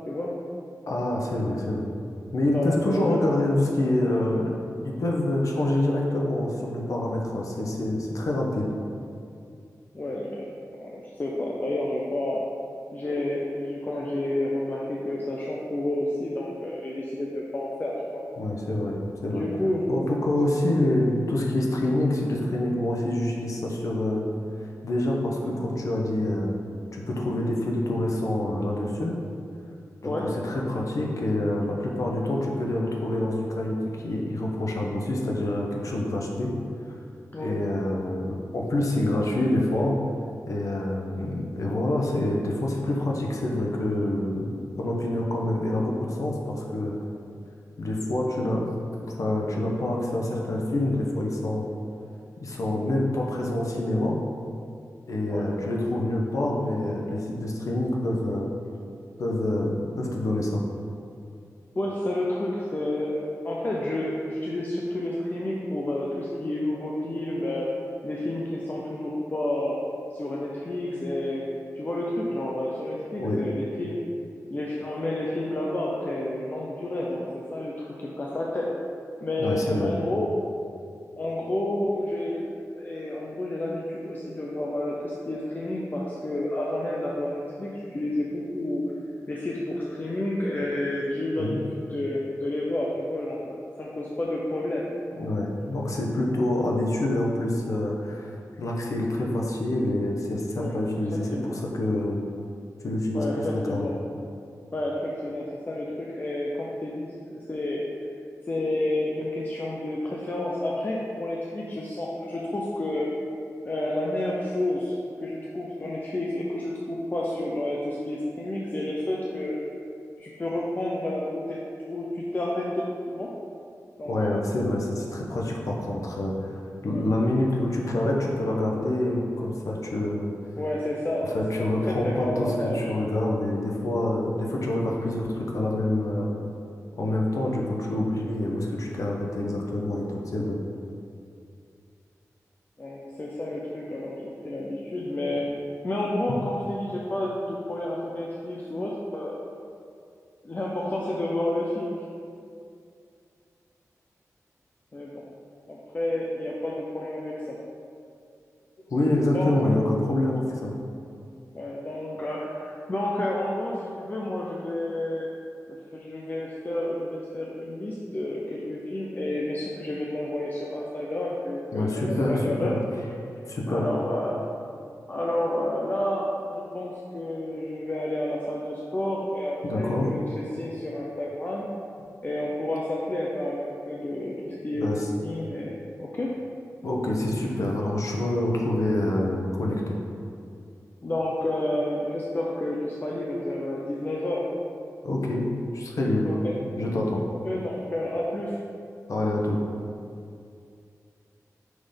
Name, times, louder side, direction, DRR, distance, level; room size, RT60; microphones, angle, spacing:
voice 1, 0.9-1.9 2.3-8.7 18.4-19.5 19.9-24.3 24.8-26.5 26.9-29.2 30.0-33.8 34.0-36.5 37.4-40.0 40.5-47.0 47.8-48.7 49.0-51.7 52.4-54.2 55.1-58.5 59.2-60.6 73.2-73.4 79.4-79.9 91.4-91.6 95.2-98.3 98.6-102.2 102.8-103.9 124.0-126.6 126.8-130.3 131.2-136.5 137.0-140.6 158.8-160.7 171.7-172.8 173.5-173.8 179.6-180.1 184.8-185.1 186.8-190.0 195.0-195.5 195.7-196.3 196.8-197.2 199.1-199.6, left 1 dB, 65° left, -1 dB, 0.9 m, -26 dB
voice 2, 2.5-3.2 9.9-10.5 10.8-10.9 11.2-12.4 12.9-18.2 19.2-19.9 30.0-30.2 37.3-37.6 55.3-55.5 61.7-67.7 68.0-69.8 70.1-71.5 71.8-74.0 74.5-78.7 79.2-80.3 81.2-88.8 89.3-94.9 100.5-100.7 101.3-101.6 103.1-103.9 104.7-107.8 108.5-113.1 113.6-114.9 115.2-119.6 120.2-123.3 124.0-124.4 126.9-127.1 130.6-131.3 131.6-132.9 142.8-145.4 145.8-149.4 150.4-152.0 154.9-155.1 155.7-157.6 159.3-159.5 161.5-165.3 165.7-172.7 173.7-174.4 175.1-181.6 182.2-186.3 191.0-194.4 196.2-196.6 197.4-198.6, left 1 dB, 30° left, -4 dB, 0.6 m, -30 dB
6.2 x 3.7 x 5.2 m, 2.4 s
wide cardioid pair, 125°, 6 cm